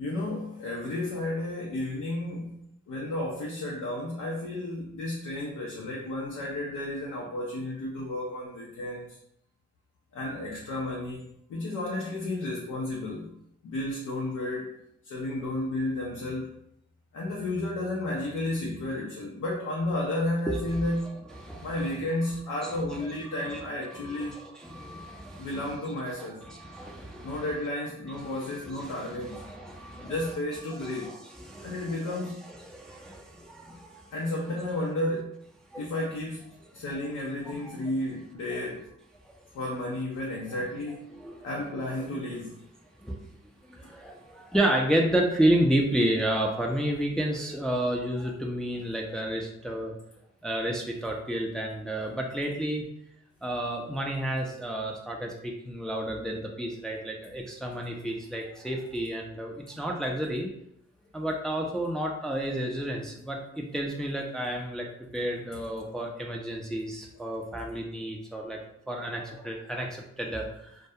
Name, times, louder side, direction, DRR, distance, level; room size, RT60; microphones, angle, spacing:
voice 1, 0.0-2.5 2.9-9.2 10.1-11.2 11.5-13.3 13.6-14.7 15.0-16.5 17.1-21.1 21.6-24.4 25.4-26.4 27.2-29.5 30.0-31.1 31.6-32.4 34.1-35.4 35.8-38.9 39.5-41.1 41.4-42.6 69.1-69.5, left 1 dB, 85° left, -3 dB, 0.5 m, -32 dB
voice 2, 20.5-21.9 22.6-22.7 23.0-25.7 26.2-27.5 28.1-30.3 30.7-34.1 35.7-35.9 37.4-37.7 41.1-41.4 43.0-43.3 43.7-49.9 50.4-52.8 53.4-60.5 61.1-64.9 65.1-68.6 68.9-70.7, right 1 dB, ahead, 0 dB, 0.4 m, -31 dB
2.2 x 2.2 x 2.7 m, 0.74 s
cardioid pair, 55°, 30 cm